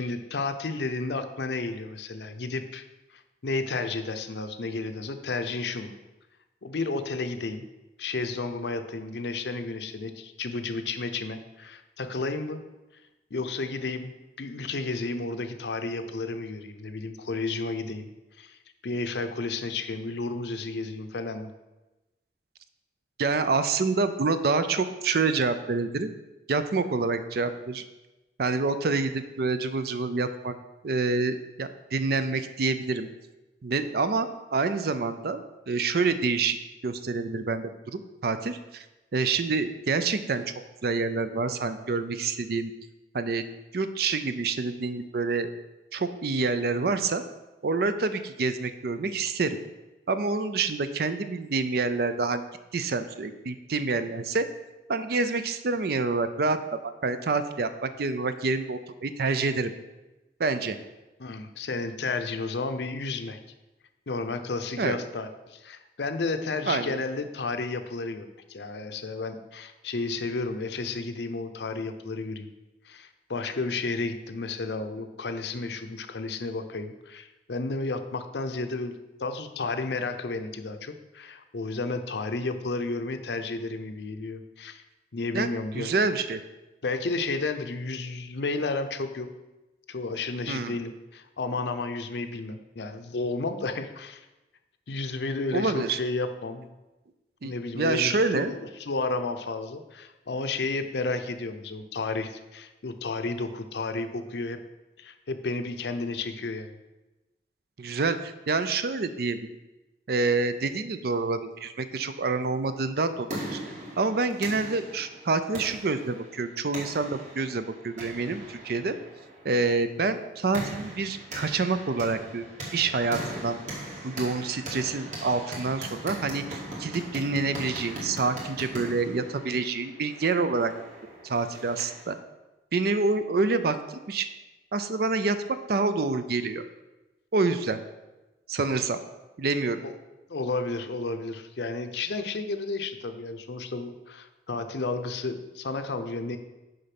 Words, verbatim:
Şimdi tatil dediğinde aklına ne geliyor mesela? Gidip neyi tercih edersin daha doğrusu? Ne geliyor daha sonra? Tercihin şu mu? O bir otele gideyim. Şezlonguma yatayım. Güneşlerine güneşlerine. Cıbı cıbı çime çime. Takılayım mı? Yoksa gideyim bir ülke gezeyim. Oradaki tarihi yapıları mı göreyim? Ne bileyim Kolezyum'a gideyim. Bir Eyfel Kulesi'ne çıkayım. Bir Louvre Müzesi gezeyim falan mı? Yani aslında buna daha çok şöyle cevap verebilirim. Yatmak olarak cevap verir. Yani bir otele gidip böyle cıvıl cıvıl yatmak, e, ya- dinlenmek diyebilirim. Ne, ama aynı zamanda e, şöyle değişik gösterebilir bende bu durum, tatil. E, şimdi gerçekten çok güzel yerler varsa hani görmek istediğim, hani yurt dışı gibi işte dediğin gibi böyle çok iyi yerler varsa oraları tabii ki gezmek, görmek isterim. Ama onun dışında kendi bildiğim yerlerde hani gittiysem sürekli gittiğim yerlerse hani gezmek isterim genel olarak rahatlamak, hani tatil yapmak, genel olarak yerinde oturmayı tercih ederim bence. Hmm, senin tercihin o zaman bir yüzmek. Normal klasik yaz Evet, tatil. Bende de tercih aynen. genelde tarihi yapıları görmek ya. Mesela ben şeyi seviyorum. Efes'e gideyim o tarihi yapıları göreyim. Başka bir şehre gittim mesela. O yok kalesi meşhurmuş. Kalesine bakayım. Ben de yatmaktan ziyade böyle, daha doğrusu tarih merakı benimki daha çok. O yüzden ben tarihi yapıları görmeyi tercih ederim gibi geliyor. Niye Ya bilmiyorum. Ya, güzel bir şey. belki de şeydendir. Yüzmeyle aram çok yok. Çok aşırı neşir Hmm, değilim. Aman aman yüzmeyi bilmem. Yani boğulmam da yüzmeyi de öyle çok olabilir. şey yapmam. Ne bileyim Ya öyle şöyle, su, su aramam fazla. Ama şeyi hep merak ediyorum mesela o tarih. O tarihi doku, tarihi kokuyor. Hep, hep beni bir kendine çekiyor yani. güzel. Yani şöyle diyebilirim. Ee, dediğin de doğru olabilir. Yüzmekle çok aran olmadığından da olabilir. Ama ben genelde şu, tatile şu gözle bakıyorum. Çoğu insan da bu gözle bakıyordur eminim Türkiye'de. Ee, ben tatili bir kaçamak olarak görüyorum. İş hayatından, bu yoğun stresin altından sonra hani gidip dinlenebileceğin, sakince böyle yatabileceğin bir yer olarak görüyorum tatili aslında. Bir nevi o- öyle baktığım için aslında bana yatmak daha doğru geliyor. O yüzden sanırsam. Bilemiyorum. O, olabilir, olabilir. Yani kişiden kişiye göre değişir tabii. Yani sonuçta bu tatil algısı sana kalmış. Yani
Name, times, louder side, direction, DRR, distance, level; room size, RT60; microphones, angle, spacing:
voice 1, 0.0-2.8 3.1-5.9 6.6-7.7 8.0-12.6 13.3-14.1 14.4-18.1 18.4-18.6 18.8-21.5 61.2-63.4 64.1-72.5 72.8-84.8 85.1-85.9 86.8-89.3 89.9-94.3 94.9-96.7 97.4-104.6 105.0-106.7 139.8-139.9 140.3-146.4, left 3 dB, 75° left, 8 dB, 0.6 m, -32 dB
voice 2, 23.2-26.1 26.5-27.8 28.4-30.5 30.8-33.1 33.6-36.6 36.8-38.9 39.1-40.4 40.8-42.7 43.1-43.4 43.7-45.5 45.9-47.2 47.6-49.6 50.1-52.4 52.7-54.5 54.9-59.7 60.4-60.8 64.8-65.0 66.7-67.0 85.3-85.5 85.7-86.4 90.5-90.8 95.5-96.0 97.4-98.5 107.8-109.4 110.1-113.6 114.0-119.0 119.4-122.5 122.7-123.6 124.0-130.7 131.2-132.2 132.7-134.3 134.7-135.4 135.7-136.6 137.3-137.8 138.5-139.0 139.4-139.8, right 3 dB, 60° right, 11 dB, 0.5 m, -27 dB
sound 1, 112.9-132.1, right 1 dB, 45° right, 2.0 m, -40 dB
6.6 x 5.3 x 5.9 m, 1.1 s
head